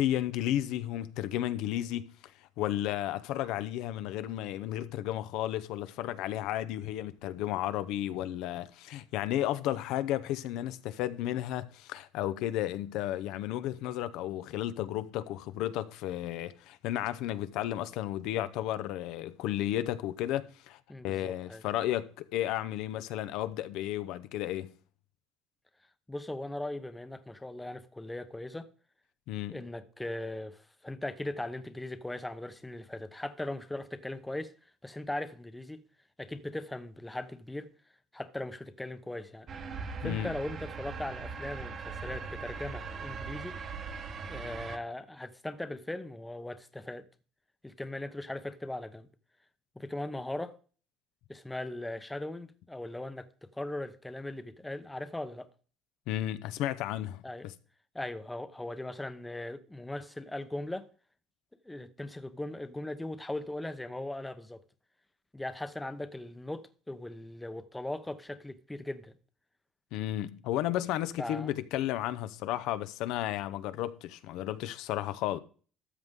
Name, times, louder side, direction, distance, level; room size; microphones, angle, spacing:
voice 1, 0.0-2.2 2.6-24.7 29.3-29.6 40.0-40.3 56.1-57.2 69.9-75.4, left 13 dB, 70° left, 0.7 m, -33 dB
voice 2, 20.9-21.6 26.1-28.7 29.5-35.8 36.2-37.7 38.1-39.5 40.0-43.5 44.3-47.1 47.6-49.1 49.8-50.6 51.3-55.5 57.2-57.5 57.9-60.9 61.6-64.6 65.3-69.2 71.2-71.5, left 1 dB, 5° left, 0.8 m, -39 dB
sound 1, 39.5-44.8, right 5 dB, 35° right, 1.2 m, -40 dB
13.0 x 7.7 x 3.7 m
cardioid pair, 130°, 0 cm